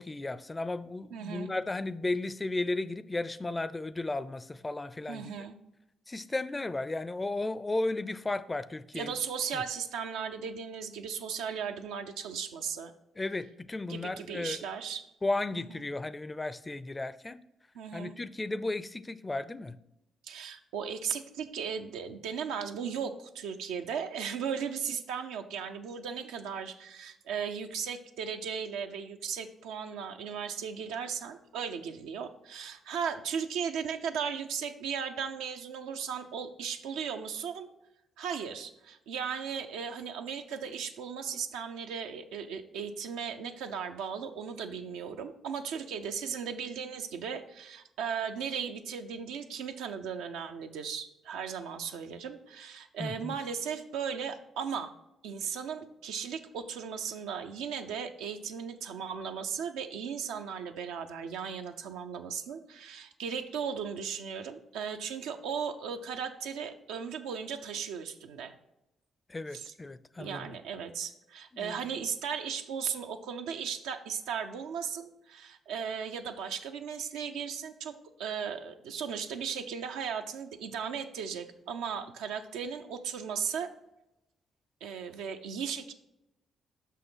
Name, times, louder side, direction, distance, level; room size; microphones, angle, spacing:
voice 1, 0.0-5.3 6.1-9.1 9.5-9.6 13.2-14.6 15.2-17.4 17.9-19.8 53.0-53.4 69.3-70.6 71.5-71.8, left 2 dB, 25° left, 0.4 m, -34 dB
voice 2, 1.1-1.5 5.1-5.5 8.9-12.9 13.9-15.0 17.7-18.2 20.2-37.7 38.2-54.9 55.2-68.5 69.5-69.7 70.2-83.7 84.8-85.9, right 7 dB, 85° right, 0.6 m, -36 dB
6.0 x 5.6 x 5.6 m
supercardioid pair, 60°, 0 cm